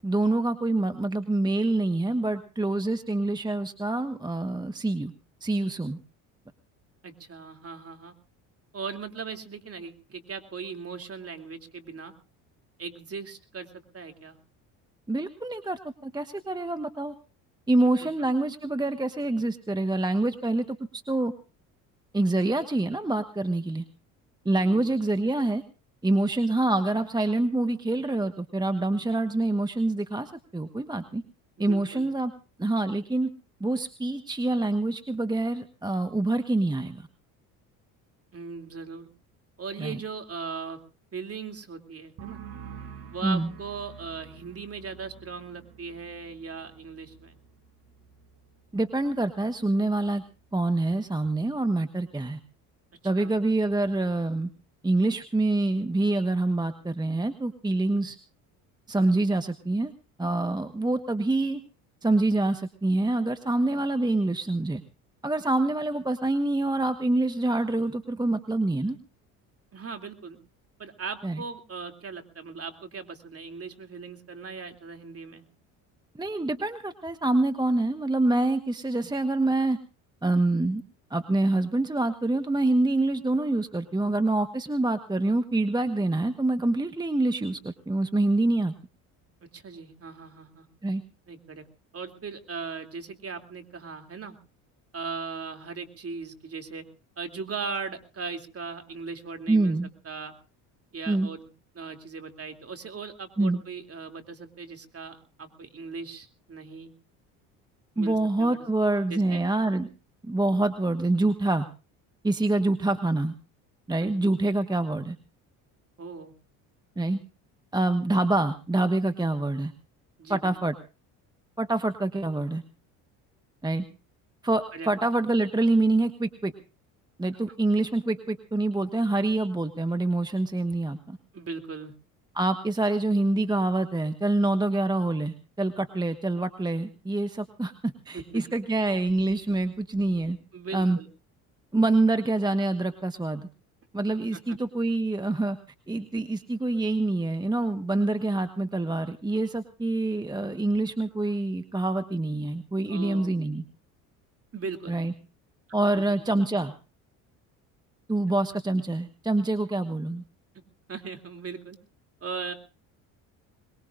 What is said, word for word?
दोनों का कोई म मतलब मेल नहीं है बट क्लोज़ेस्ट इंग्लिश है उसका अ, सी यू, सी यू सून। अच्छा, हाँ, हाँ, हाँ। और मतलब ऐसे देखिए ना कि कि क्या कोई इमोशन लैंग्वेज के बिना एग्ज़िस्ट कर सकता है क्या? बिल्कुल नहीं कर सकता, कैसे करेगा बताओ? इमोशन लैंग्वेज के बगैर कैसे एग्ज़िस्ट करेगा? लैंग्वेज पहले तो कुछ तो एक ज़रिया चाहिए ना बात करने के लिए। लैंग्वेज एक ज़रिया है, इमोशंस हाँ, अगर आप साइलेंट मूवी खेल रहे हो तो फिर आप डम्ब शराड्स में इमोशंस दिखा सकते हो, कोई बात नहीं। बिल्कुल। इमोशंस आप हाँ, लेकिन वो स्पीच या लैंग्वेज के बगैर अ, उभर के नहीं आएगा। हुँ, ज़रूर। और ये राइट। जो अ, फीलिंग्स होती है, है ना? वो हुँ। आपको अ, हिंदी में ज़्यादा स्ट्रॉन्ग लगती है या इंग्लिश में? डिपेंड करता है सुनने वाला कौन है सामने और मैटर क्या है। अच्छा, कभी-कभी अगर अ, इंग्लिश में भी अगर हम बात कर रहे हैं तो फीलिंग्स समझी जा सकती हैं। अ, वो तभी समझी जा सकती हैं अगर सामने वाला भी इंग्लिश समझे। अगर सामने वाले को पता ही नहीं है और आप इंग्लिश झाड़ रहे हो तो फिर कोई मतलब नहीं है ना। हाँ, बिल्कुल। पर आपको करेक्ट। अ, क्या लगता है मतलब आपको क्या पसंद है इंग्लिश में फीलिंग्स करना या ज़्यादा हिंदी में? नहीं डिपेंड करता है सामने कौन है। मतलब मैं किससे जैसे अगर मैं अम, अपने हस्बैंड से बात कर रही हूँ तो मैं हिंदी इंग्लिश दोनों यूज़ करती हूँ। अगर मैं ऑफ़िस में बात कर रही हूँ, फीडबैक देना है तो मैं कंप्लीटली इंग्लिश यूज़ करती हूँ, उसमें हिंदी नहीं आती। अच्छा जी। हाँ, हाँ, हाँ, हाँ। राइट। नहीं करेक्ट। और फिर अ, जैसे कि आपने कहा है ना अ, हर एक चीज़ की जैसे अ, जुगाड़ का इसका इंग्लिश वर्ड नहीं मिल हुँ, सकता या हुँ, और अ, चीज़ें बताई तो उसे और आप और हुँ। कोई अ, बता सकते हैं जिसका आपको इंग्लिश नहीं मिल सकते बहुत वर्ड्स? वर्ड्स हैं जैसे यार, बहुत वर्ड्स हैं। जूठा, किसी का जूठा खाना, राइट? जूठे का क्या वर्ड है, ओह! राइट? अ, ढाबा, ढाबे का क्या वर्ड है? जी, फटाफट, बिल्कुल। फटाफट का क्या वर्ड है, राइट? फ करेक्ट। फटाफट का लिटरली मीनिंग है क्विक क्विक। नहीं तो इंग्लिश में क्विक क्विक तो नहीं बोलते हैं, हरी अप बोलते हैं बट इमोशन सेम नहीं आता। बिल्कुल। आपके सारे जो हिंदी कहावत है, चल नौ दो ग्यारह हो ले, चल कट ले, चल वट ले, ये सब इसका क्या है इंग्लिश में कुछ नहीं है। अम, बिल्कुल। मंदर क्या जाने अदरक का स्वाद। मतलब इसकी तो कोई अ, इत इसकी कोई यही नहीं है, यू नो बंदर के हाथ में तलवार, ये सब की अ, इंग्लिश में कोई कहावत ही नहीं है, कोई इडियम्स ही ओह! नहीं, बिल्कुल। राइट? और चमचा, तू बॉस का चमचा है, चमचे को क्या बोलूँ? बिल्कुल। और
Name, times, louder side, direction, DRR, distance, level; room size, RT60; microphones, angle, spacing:
voice 1, 0.0-5.1 5.4-6.0 15.1-17.1 17.7-21.3 22.1-23.8 24.4-25.6 26.0-31.2 31.6-32.3 32.6-33.3 33.6-37.1 39.8-40.0 43.2-43.5 48.7-50.2 50.5-52.4 53.0-54.5 54.8-58.2 58.9-59.9 60.2-61.6 62.0-64.8 65.2-69.0 71.2-71.4 76.1-79.8 80.2-80.8 81.1-88.7 90.8-91.0 99.5-99.9 101.1-101.3 103.4-103.6 108.0-109.9 110.2-111.7 112.2-113.3 113.9-115.2 117.0-117.2 117.7-119.7 120.3-120.7 121.6-122.6 123.6-123.8 124.4-126.5 127.2-131.2 132.3-140.4 140.7-141.0 141.7-143.5 143.9-145.6 145.9-153.6 154.9-155.1 155.7-156.7 158.1-160.2, right 2 dB, 10° right, 9 dB, 1.3 m, -26 dB
voice 2, 7.0-8.1 8.7-12.1 12.8-14.4 18.0-18.1 24.6-24.9 31.6-32.1 38.3-39.1 39.6-40.8 41.1-42.4 43.1-47.4 53.1-53.4 69.7-70.4 70.8-75.4 89.5-90.7 91.3-91.6 91.9-94.4 94.9-96.8 97.2-99.8 100.0-100.3 100.9-101.5 101.7-106.9 107.9-108.6 109.1-109.5 114.0-114.1 116.0-116.3 120.2-120.6 124.7-124.9 131.3-131.9 138.1-138.4 140.5-141.1 144.3-144.6 152.9-153.3 154.5-155.0 155.9-156.0 160.5-160.6 160.9-161.8 162.2-162.5, right 5 dB, 35° right, 6 dB, 3.0 m, -38 dB
sound 1, 42.2-49.6 49.9-50.5, right 7 dB, 65° right, 5.5 m, -48 dB
22.5 x 21.5 x 2.5 m, 0.35 s
hypercardioid pair, 70°, 42 cm